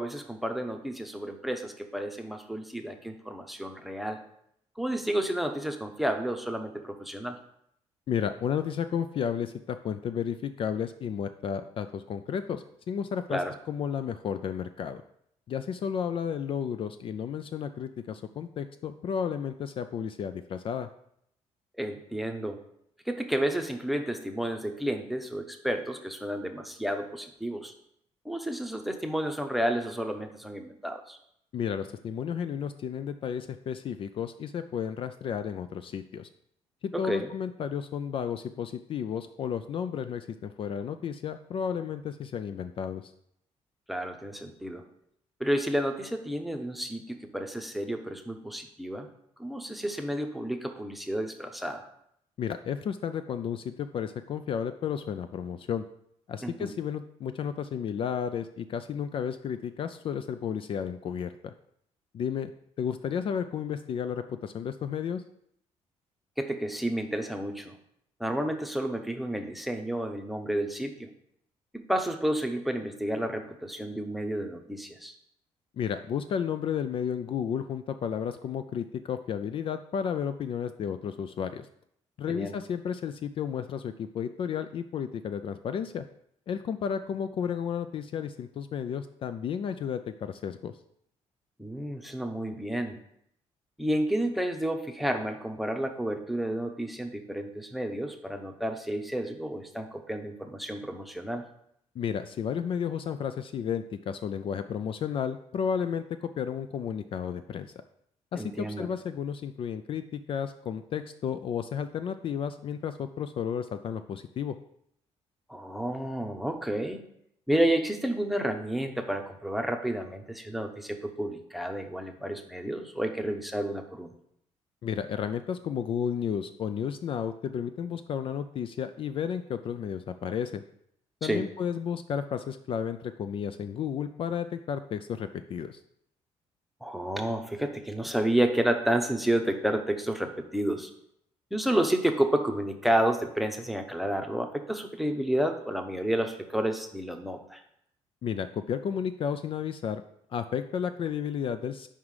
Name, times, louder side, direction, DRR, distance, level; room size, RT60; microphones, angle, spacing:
voice 1, 0.0-4.2 4.8-7.4 13.3-13.5 21.8-22.6 23.1-27.7 28.2-31.2 36.9-37.3 43.9-44.8 45.4-49.1 49.4-51.9 56.4-56.7 66.4-67.7 68.2-71.1 71.7-75.1 82.3-82.6 91.6-93.0 93.8-101.4 108.4-108.9 115.5-117.0 117.5-124.1 131.2-131.5 136.8-140.9 141.5-147.6, right 1 dB, ahead, 4 dB, 0.8 m, -30 dB
voice 2, 8.1-13.4 13.7-15.0 15.5-20.9 31.5-36.3 37.0-43.1 52.4-55.8 56.3-61.5 62.1-62.5 62.8-65.2 75.8-81.7 82.2-86.0 86.5-90.7 102.0-107.7 108.3-114.5 124.8-130.6 131.2-135.8 148.2-150.0 150.3-151.9, left 7 dB, 50° left, 10 dB, 0.3 m, -32 dB
5.6 x 4.9 x 4.8 m, 0.72 s
cardioid pair, 110°, 12 cm